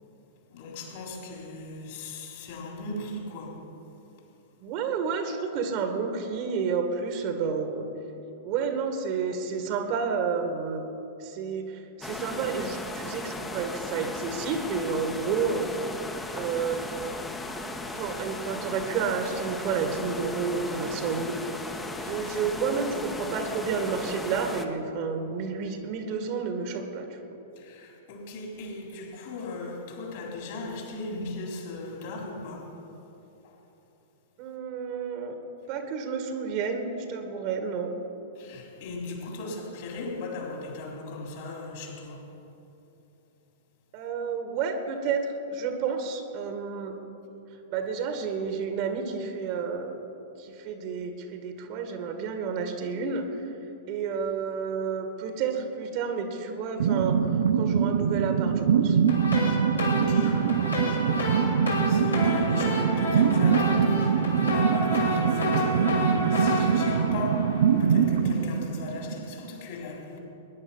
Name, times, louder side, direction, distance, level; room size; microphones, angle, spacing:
voice 1, 0.5-3.7 27.6-32.8 33.4-33.6 38.4-42.3 59.9-70.2, left 2 dB, 55° left, 3.9 m, -38 dB
voice 2, 4.6-7.9 8.4-10.8 11.2-15.7 16.4-16.9 18.0-21.6 22.0-27.4 34.4-35.4 35.7-37.9 43.9-47.0 47.7-49.9 50.4-53.3 53.9-57.3 57.5-59.0, right 5 dB, 45° right, 1.9 m, -30 dB
sound 1, 12.0-24.6, left 2 dB, 10° left, 1.2 m, -36 dB
sound 2, 56.8-69.5, right 7 dB, 65° right, 0.7 m, -24 dB
sound 3, 59.1-68.2, left 2 dB, 85° left, 3.3 m, -30 dB
19.5 x 10.5 x 5.8 m
figure-of-eight pair, 100°, 0 cm